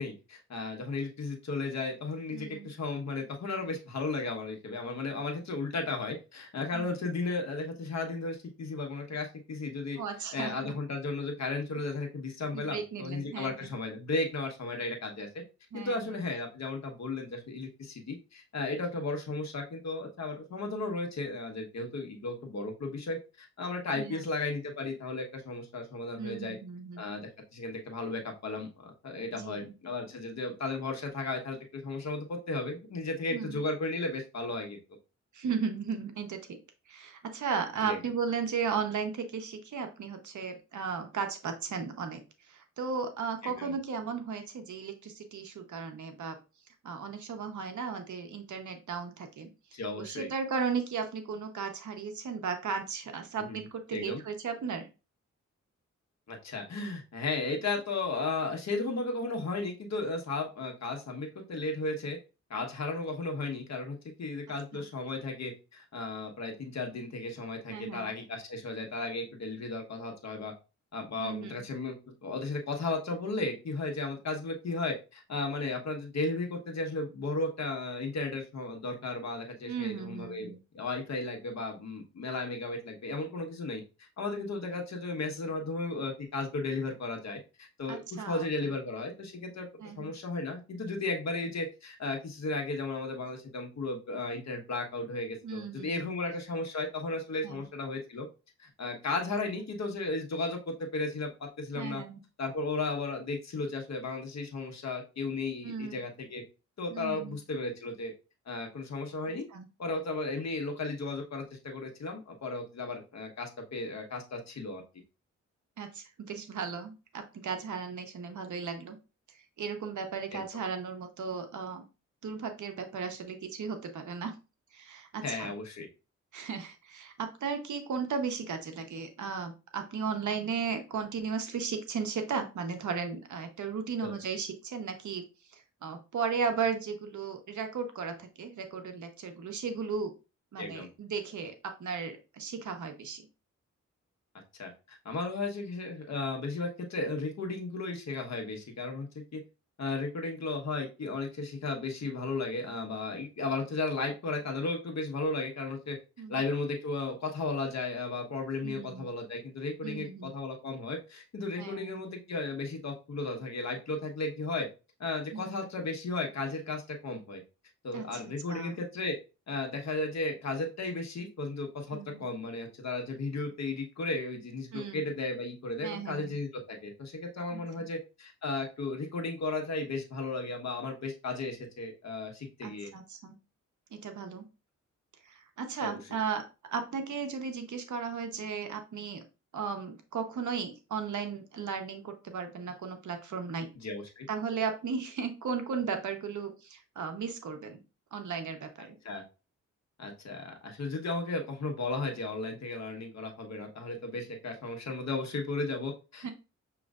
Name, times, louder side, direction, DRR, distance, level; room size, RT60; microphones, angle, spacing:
voice 1, 0.0-10.0 10.3-15.4 15.7-26.6 27.0-34.8 37.8-38.0 43.4-43.7 49.7-50.3 53.4-54.2 56.3-62.2 62.5-70.5 70.9-72.0 72.2-83.8 84.2-89.7 90.0-98.3 98.6-102.0 102.4-106.4 106.8-108.1 108.5-109.5 109.8-114.8 120.3-120.4 125.2-125.9 134.0-134.2 140.6-140.9 144.6-149.4 149.8-156.0 156.3-164.7 165.0-167.4 167.8-169.2 169.5-182.9 185.8-186.0 193.8-194.3 199.0-199.2 200.0-206.3, left 3 dB, 65° left, 3 dB, 1.2 m, -35 dB
voice 2, 2.3-2.7 6.7-7.0 10.0-10.7 12.5-13.7 15.7-16.2 23.9-24.2 26.2-27.1 29.3-29.7 33.3-33.6 35.3-36.6 36.9-46.4 46.8-49.5 50.0-54.9 64.7-64.9 67.7-68.1 71.2-71.6 79.7-80.6 87.9-88.7 89.8-90.1 95.4-96.1 97.4-97.7 99.5-99.6 101.8-102.2 105.6-106.0 106.9-107.4 109.5-109.7 115.8-119.0 119.3-121.8 122.2-124.3 124.7-125.5 126.3-135.2 135.5-140.1 140.5-143.3 156.2-156.4 158.6-159.1 159.8-160.3 161.6-162.0 165.3-165.5 167.9-168.2 168.5-168.8 171.9-172.3 174.7-175.1 175.8-176.4 177.5-177.6 182.6-183.4 183.9-184.5 185.2-186.4 186.7-189.2 189.5-193.7 194.3-197.8 198.1-199.0 206.2-206.3, right 6 dB, 75° right, 6 dB, 0.9 m, -36 dB
6.2 x 3.1 x 2.4 m, 0.30 s
cardioid pair, 80°, 30 cm